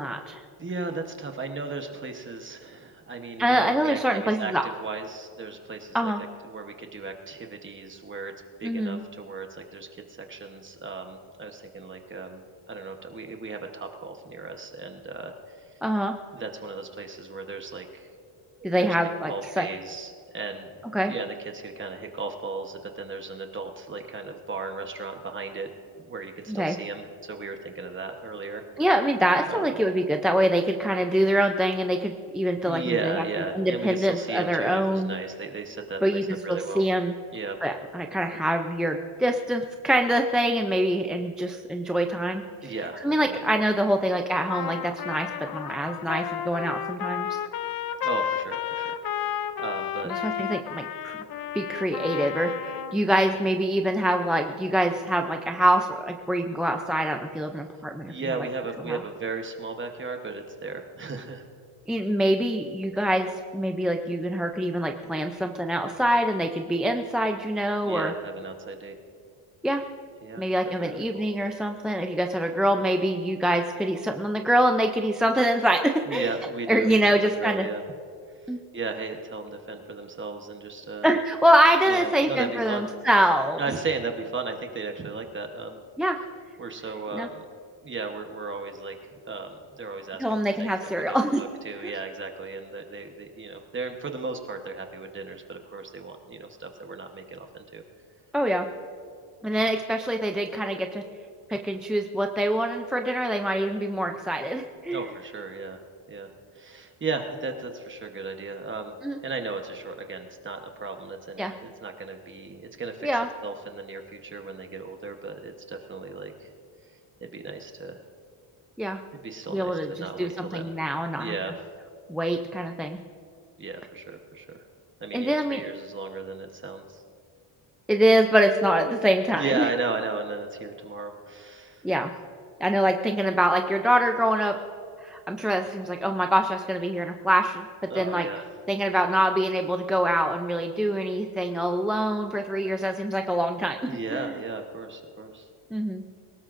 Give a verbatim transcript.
not. Yeah, that's tough. I know there's places. I mean, I, I know there's certain places that. Active-wise, there's places uh-huh. like where we could do activities where it's big mm-hmm. enough to where it's like there's kid sections. Um, I was thinking like um, I don't know. We we have a Topgolf near us, and uh huh. That's one of those places where there's like. Do they have like, like days, and okay. Yeah, the kids could kind of hit golf balls, but then there's an adult like kind of bar and restaurant behind it where you could still okay. see them. So we were thinking of that earlier. Yeah, I mean that sounds like it would be good. That way they could kind of do their own thing, and they could even feel like yeah, they have yeah. independence of their own. Nice. They they set that. But you can still really see well. them. Yeah. But kind of have your distance kind of thing, and maybe and just enjoy time. Yeah. I mean, like I know the whole thing like at home, like that's nice, but not as nice as going out sometimes. Oh, for sure, for sure. Um, but I just want to think, like, be creative, or you guys maybe even have like, you guys have like a house like where you can go outside. I don't know if you live in an apartment. Or yeah, we like have a we have a very small backyard, but it's there. Maybe you guys, maybe like you and her could even like plan something outside, and they could be inside, you know, yeah, or have an outside date. Yeah. Yeah. Maybe like of an evening or something. If you guys have a grill, maybe you guys could eat something on the grill, and they could eat something inside. Yeah, we do. Or you know, just kind of. Yeah. Yeah, hey, tell them to fend for themselves and just. Uh, well, I didn't uh, say no, fend for fun. themselves. No, I'm saying that'd be fun. I think they'd actually like that. Um, yeah. We're so. Um, no. Yeah, we're we're always like um, they're always asking. Tell them they can have cereal. Too. Yeah, exactly, and they, they, they you know they're for the most part they're happy with dinners, but of course they want you know stuff that we're not making often too. Oh yeah. And then especially if they did kind of get to pick and choose what they wanted for dinner, they might even be more excited. Oh, for sure, yeah, yeah. Yeah, that, that's for sure a good idea. Um, mm-hmm. And I know it's a short, again, it's not a problem that's in, yeah. it's not going to be, it's going to fix yeah. itself in the near future when they get older, but it's definitely like, it'd be nice to, yeah, it'd be still be able nice to, to just do something now and not yeah. wait kind of thing. Yeah, for sure, for sure. I mean, and then, three I mean, years is longer than it sounds. It is, but it's not at the same time. Yeah, I know, I know, and then it's here tomorrow. Yeah. I know, like, thinking about, like, your daughter growing up, I'm sure that seems like, oh my gosh, that's going to be here in a flash. But then, oh, like, yeah. thinking about not being able to go out and really do anything alone for three years, that seems like a long time. Yeah, yeah, of course, of course. Mm-hmm.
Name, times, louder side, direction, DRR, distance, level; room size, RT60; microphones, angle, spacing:
voice 1, 0.0-0.4 3.4-4.6 5.9-6.2 8.6-9.0 15.8-16.1 18.6-19.7 20.9-21.1 26.5-26.8 28.8-33.2 33.5-35.1 36.0-37.1 37.6-42.7 43.0-47.3 50.0-51.2 51.5-58.1 58.9-59.0 61.9-68.1 69.6-69.8 70.4-76.3 76.7-77.7 78.5-78.6 81.0-83.6 86.0-86.2 87.1-87.3 90.2-91.4 91.8-91.9 98.3-98.7 99.4-101.0 101.5-105.1 109.0-109.2 111.4-111.5 113.0-113.3 118.8-119.0 119.5-121.3 122.1-123.0 125.1-125.6 127.9-129.7 131.8-132.1 132.6-134.6 135.0-137.7 137.9-138.3 138.7-144.4 145.7-146.0, equal, ahead, 3 dB, 0.3 m, -25 dB
voice 2, 0.6-8.3 8.6-12.4 12.7-15.7 16.3-18.1 18.6-20.7 21.1-25.7 26.0-28.6 29.4-29.7 32.7-36.8 37.3-37.6 42.6-43.4 48.0-50.1 58.0-61.5 67.8-69.0 70.2-70.4 70.8-71.3 76.1-77.8 78.7-81.0 81.9-82.9 83.6-85.8 86.6-87.4 87.8-88.9 89.3-90.2 90.6-97.8 104.9-105.8 106.1-109.0 109.2-113.1 113.4-116.5 117.2-118.0 119.1-120.7 121.0-121.5 123.6-124.6 125.0-127.0 129.3-131.8 137.9-138.5 143.9-145.5, right 4 dB, 25° right, 5 dB, 1.0 m, -35 dB
Trumpet, 44.5-53.0, left 10 dB, 50° left, 0.5 m, -32 dB
22.5 x 19.0 x 2.5 m, 2.3 s
cardioid pair, 160°, 49 cm